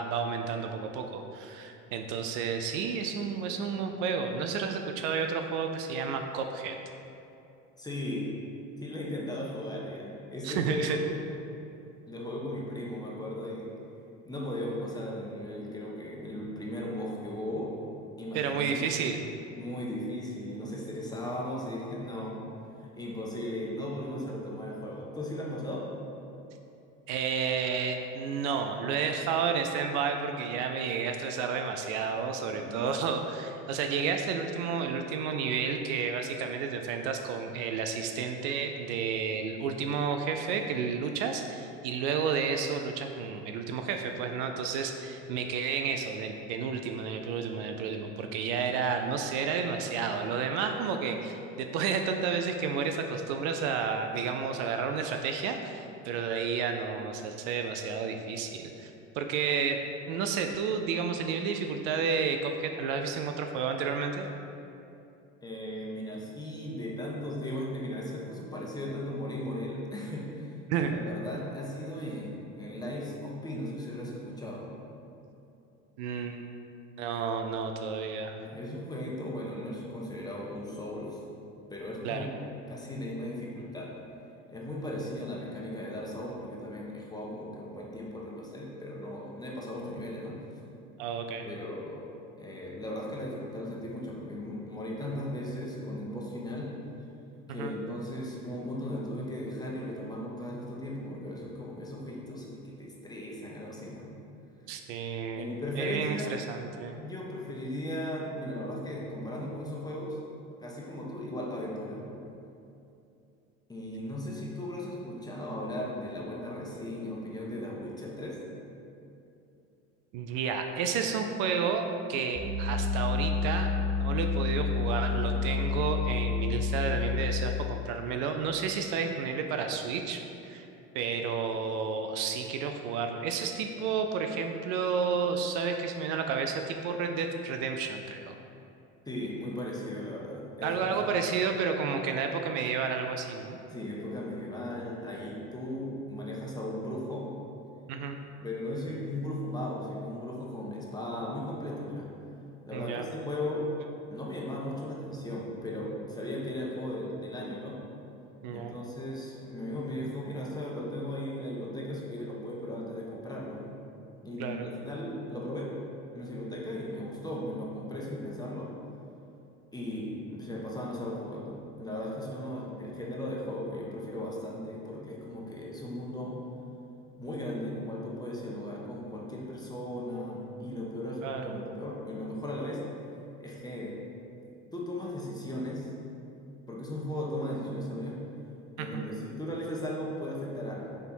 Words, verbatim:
va aumentando poco a poco. Entonces, sí, es un, es un buen juego. No sé si has escuchado de otro juego que se llama Cuphead. Sí, lo he intentado jugar ya. Ese juego lo jugué con mi primo, me acuerdo, y no podíamos pasar del nivel, creo que el primer boss que hubo, Pero muy imagínate, difícil. muy difícil, nos estresábamos y dije, no, imposible, no volvimos a retomar el juego. ¿Tú sí lo has pasado? Eh, no, lo he dejado en stand-by porque ya me llegué a estresar demasiado, sobre todo, o sea, llegué hasta el último, el último nivel que básicamente te enfrentas con el asistente del último jefe que luchas y luego de eso luchas con el último jefe, pues, ¿no? Entonces me quedé en eso, en el penúltimo, en el penúltimo, en el penúltimo, porque ya era, no sé, era demasiado. Lo demás como que después de tantas veces que mueres acostumbras a, digamos, agarrar una estrategia, pero de ahí ya no, se hace demasiado difícil. Porque, no sé, tú, digamos, el nivel de dificultad de Cuphead, ¿lo has visto en otro juego anteriormente? Eh, mira, sí, de tantos, digo, eh, mira, se puso parecido de tanto morir, morir. La verdad ha sido en, en Lies of P, no sé si lo has escuchado. Mm, no, no, Ya, todavía. es un jueguito, bueno, no es considerado un Souls, pero es Claro. como casi la misma dificultad. Es muy parecido a la mecánica de Dark Souls, porque también he jugado como que un buen tiempo el remaster, pero no, no he pasado otros niveles, ¿no? Ah, ok. Pero eh, la verdad es que la dificultad la sentí mucho, porque m- morí tantas veces con el boss final, que Ujú. entonces hubo un punto donde tuve que dejar y retomarlo cada cierto tiempo, porque a veces como que esos jueguitos que te estresan, algo así, ¿no? Sí, En mi es bien preferencia, estresante. yo preferiría, mira, la verdad es que comparando con esos juegos, así como tú, igual aventura. Y no sé si tú habrás escuchado hablar de la buena reseña, opinión de The Witcher tres. Ya, ese es un juego que hasta ahorita no lo he podido jugar, lo tengo en mi lista de también de deseos por comprármelo. No sé si está disponible para Switch, pero sí quiero jugar. Ese es tipo, por ejemplo, ¿sabes qué se me viene a la cabeza? Tipo Red Dead Redemption, creo. Sí, muy parecido, la verdad. Algo, algo Eh, parecido, pero como que en la época medieval, algo así, ¿no? sí, época medieval, ahí tú manejas a un brujo, pero no es un brujo mago, sino un brujo con espada, muy completo, mira. La Ujú, verdad que este ya. juego no me llamaba mucho la atención, pero sabía que era el juego del, del año, ¿no? Ya. Entonces mi amigo me dijo, mira, esto lo tengo ahí en la biblioteca, si quieres lo puedes probar antes de comprarlo. Y al Claro. final lo probé en la biblioteca y me gustó, me lo compré sin pensarlo y se me pasaban las horas jugando. La verdad es que es uno, el género de juego que yo prefiero bastante porque es como que es un mundo muy grande en el cual tú puedes dialogar con cualquier persona y lo peor es, bueno, lo Claro. peor y lo mejor a la vez es que tú tomas decisiones, porque es un juego de toma de decisiones también, en donde si Ujú. tú realizas algo puede afectar a algo.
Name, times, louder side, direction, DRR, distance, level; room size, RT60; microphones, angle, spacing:
voice 1, 0.0-6.8 10.4-11.0 18.3-19.2 27.1-59.8 60.1-64.3 70.7-70.9 76.0-76.5 77.0-78.4 82.0-82.3 91.0-91.5 97.5-97.7 104.7-105.5 105.8-107.0 120.1-123.7 124.0-130.7 130.9-138.4 140.6-143.6 147.9-148.2 152.7-153.0 158.4-158.7 164.4-164.7 181.2-181.6 188.8-189.1, right 6 dB, 70° right, 5 dB, 0.6 m, -31 dB
voice 2, 7.8-8.3 8.8-11.1 12.1-13.7 14.2-17.7 18.2-18.8 19.5-22.5 22.8-25.9 32.5-32.9 65.4-70.5 70.8-74.7 78.4-81.2 81.7-83.9 84.5-90.4 91.4-92.0 92.4-96.7 97.5-104.1 105.4-106.3 107.0-110.2 110.6-112.0 113.7-118.4 139.0-140.9 143.7-147.3 148.4-152.1 152.7-153.6 154.1-157.8 158.5-163.7 164.2-165.7 166.1-168.7 169.7-176.4 177.2-182.8 183.4-184.0 184.7-185.9 186.7-188.2 188.8-191.0, left 1 dB, 10° left, -4 dB, 1.3 m, -37 dB
sound 1, 122.4-127.6, left 4 dB, 10° right, 0.7 m, -29 dB
6.6 x 3.6 x 4.5 m, 2.7 s
hypercardioid pair, 85°, 38 cm